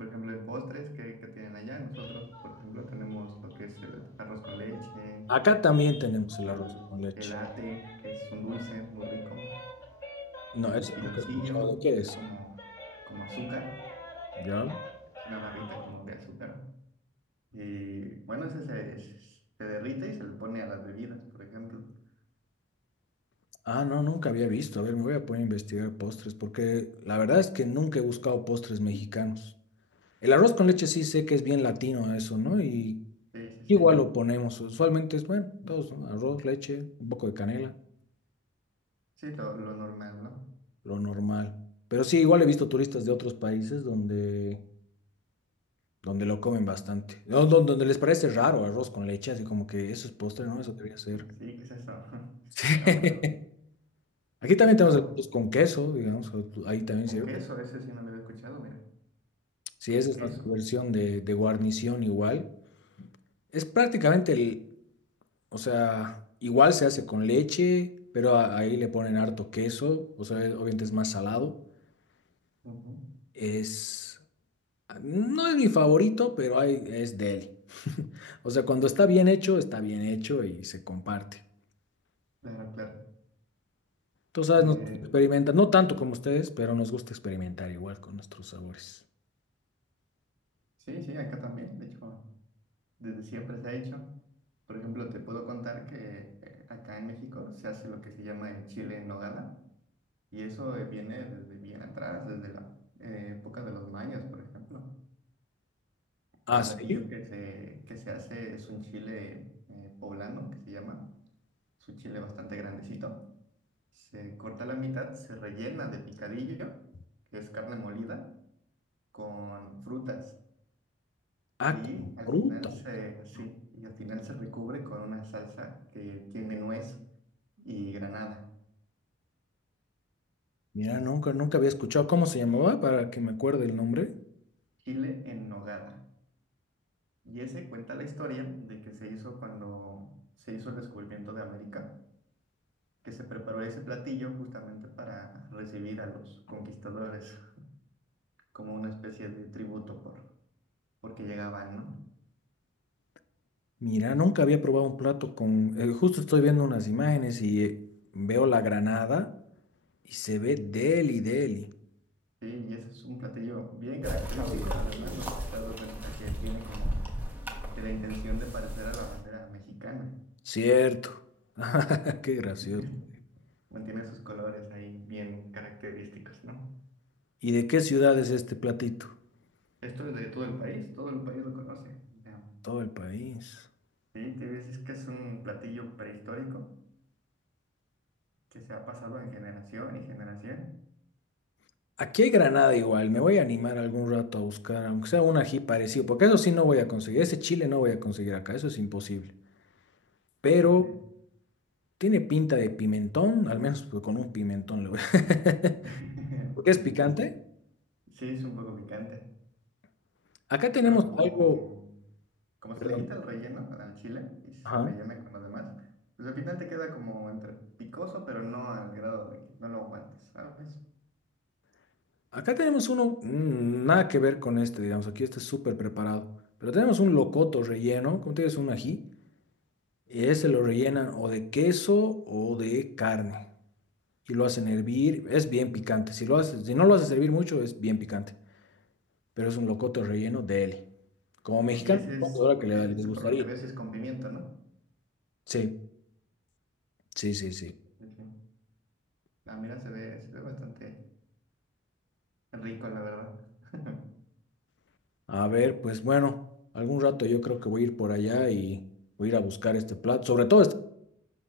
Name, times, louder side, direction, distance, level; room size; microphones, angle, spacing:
voice 1, 0.0-5.3 6.2-6.9 7.1-9.5 10.6-12.6 13.1-13.8 15.2-16.7 17.5-21.9 33.3-34.0 39.2-40.4 50.5-52.3 52.8-53.2 54.8-55.0 57.1-58.8 59.9-60.4 72.6-73.1 82.4-83.0 84.5-85.0 90.9-92.2 93.0-94.1 94.7-99.5 100.3-102.7 103.0-104.9 106.5-111.0 111.9-113.2 113.9-116.7 117.3-118.3 119.1-120.3 121.7-127.0 127.6-128.4 134.8-136.0 137.2-140.1 140.4-141.9 143.0-147.6 148.5-150.2 151.0-152.0 162.4-167.1 167.7-170.2 172.6-173.0 173.7-176.7 179.8-182.5 184.1-186.7 188.5-190.7 200.6-200.9 205.8-207.3 208.1-209.3 210.8-211.9 212.6-215.7 216.2-220.1 220.3-220.8 230.7-230.8 241.8-242.4 242.7-244.5 248.0-248.3 249.4-251.0 252.5-253.3 253.6-254.0, equal, 80° right, 1.8 m, -40 dB
sound 1, 1.9-7.0 7.3-11.8 12.0-15.9, left 1 dB, 15° left, 1.4 m, -45 dB
voice 2, 5.3-7.1 10.5-11.2 11.5-12.1 14.4-14.8 23.7-29.4 30.2-33.0 33.7-37.7 40.9-41.5 41.9-44.6 46.0-51.2 52.6-53.3 54.4-55.0 55.3-57.3 59.8-62.5 63.0-63.1 63.5-64.6 65.5-66.2 66.4-71.6 73.4-74.1 74.9-77.5 77.7-81.2 84.3-84.8 85.1-88.2 88.5-88.9 106.5-107.0 121.6-121.8 122.3-122.8 130.7-134.1 153.8-157.8 158.2-159.3 160.1-161.7 170.5-171.2 171.6-172.8 177.4-179.1 182.6-183.4 192.0-199.3 200.4-200.9 202.0-205.8 206.7-207.3 210.5-211.6 212.8-213.0 214.7-214.9 222.3-226.2 226.6-229.0 230.1-233.4 234.3-238.3 239.4-240.8 241.5-242.0 242.3-243.4 245.5-245.7 247.2-247.7 255.3-256.4 256.7-258.8 259.2-260.7, left 4 dB, 65° left, 0.5 m, -26 dB
sound 2, 164.0-169.2, equal, 10° right, 1.3 m, -34 dB
10.5 x 4.0 x 6.5 m
head